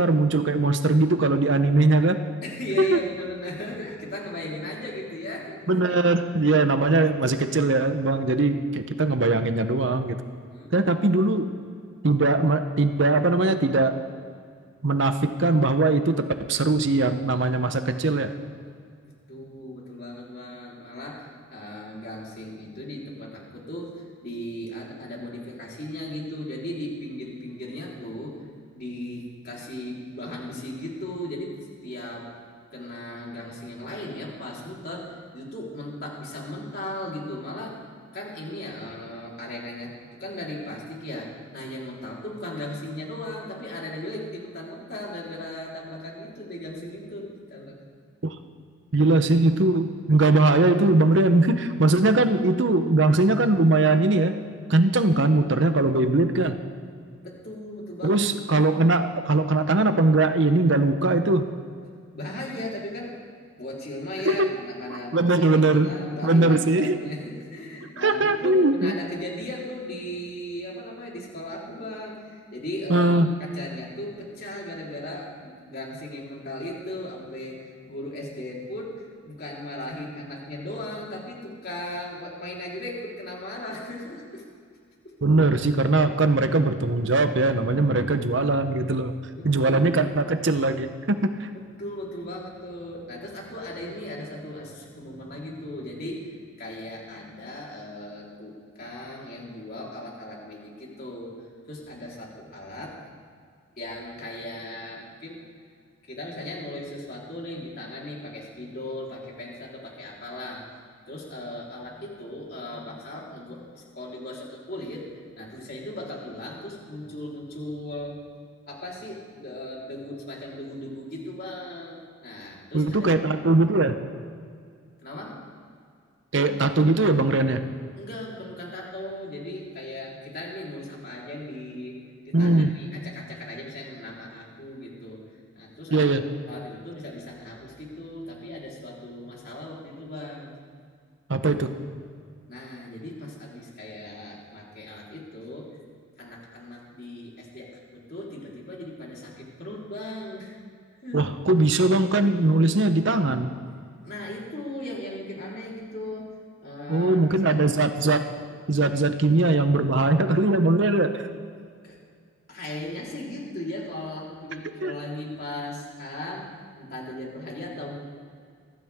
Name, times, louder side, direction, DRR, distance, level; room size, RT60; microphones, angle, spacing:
voice 1, 0.0-2.2 2.8-3.0 5.7-10.2 10.7-11.5 12.0-14.0 14.8-18.3 48.2-48.4 48.9-54.3 54.7-56.6 58.0-61.5 64.2-64.5 65.1-65.9 66.2-67.0 68.0-68.9 72.9-73.3 85.2-89.1 89.4-91.5 122.7-124.0 126.3-127.6 132.3-132.8 135.9-136.3 141.3-141.7 151.1-153.5 156.9-158.3 158.7-161.3 164.8-164.9, right 2 dB, 60° right, 9 dB, 0.8 m, -21 dB
voice 2, 2.4-6.0 10.5-11.0 19.0-28.4 28.7-31.5 31.8-32.3 32.7-37.7 38.1-39.9 40.2-47.8 57.2-58.2 62.1-63.2 63.6-84.4 89.3-90.5 91.5-101.3 101.7-103.0 103.8-105.4 106.1-110.6 111.1-115.1 115.3-118.2 118.7-123.1 125.0-125.4 128.0-132.0 132.3-135.2 135.6-136.1 136.5-140.5 142.5-145.7 146.2-150.6 151.0-151.2 154.0-156.3 156.6-157.8 161.8-162.0 162.5-168.0, left 1 dB, 45° left, -4 dB, 4.0 m, -37 dB
24.0 x 15.0 x 3.7 m, 2.1 s
head